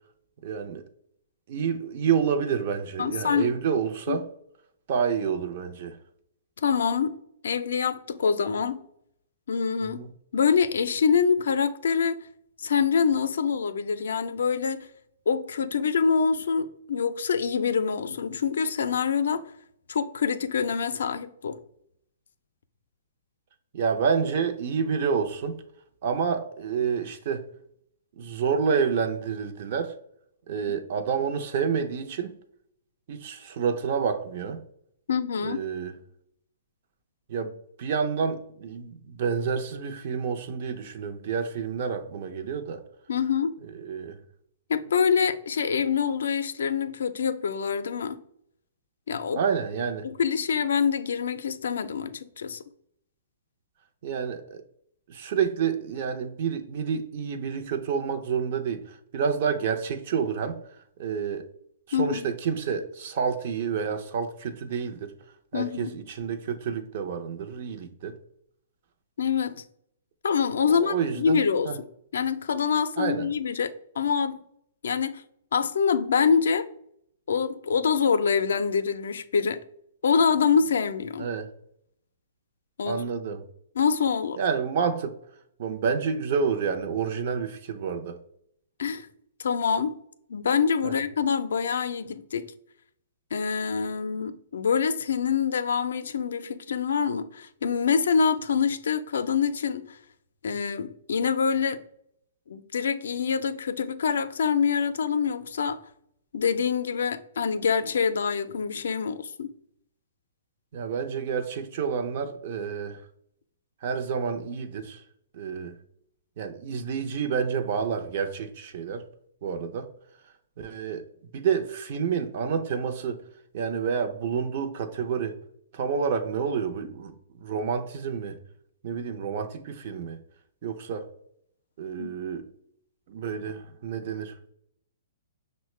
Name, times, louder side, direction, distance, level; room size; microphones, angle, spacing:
voice 1, 0.4-0.8 1.5-4.3 4.9-6.0 9.8-10.1 23.7-25.6 26.0-27.4 28.2-29.9 30.5-32.3 33.1-34.6 35.4-35.9 37.3-42.8 43.7-44.2 49.3-50.1 54.0-54.6 55.1-60.6 61.0-61.4 61.9-65.1 65.5-68.2 70.7-71.4 71.6-71.7 73.0-73.3 81.2-81.5 82.9-83.4 84.4-85.1 85.6-88.2 90.8-90.9 110.7-113.0 113.8-115.0 115.3-115.8 116.4-119.0 119.4-119.9 120.6-121.0 121.3-123.2 123.5-125.4 125.7-128.4 128.8-130.2 130.6-131.1 131.8-132.5 133.1-134.4, right 6 dB, 50° right, 0.5 m, -29 dB
voice 2, 3.0-3.5 4.1-4.2 6.6-7.2 7.4-8.8 9.5-10.0 10.3-12.3 12.6-14.9 15.3-19.4 19.9-21.6 35.1-35.6 43.1-43.5 44.7-48.2 49.1-49.4 50.0-52.6 61.9-62.2 65.5-65.9 69.2-69.6 70.2-71.7 72.1-74.4 74.8-75.2 75.5-76.7 77.3-79.6 80.0-81.3 82.8-83.0 83.8-84.4 88.8-89.1 89.4-90.0 90.3-92.5 93.3-100.0 100.4-101.8 102.5-105.8 106.3-109.5 132.0-132.1, left 6 dB, 80° left, 0.3 m, -25 dB
5.6 x 2.1 x 3.1 m
hypercardioid pair, 145°, 0 cm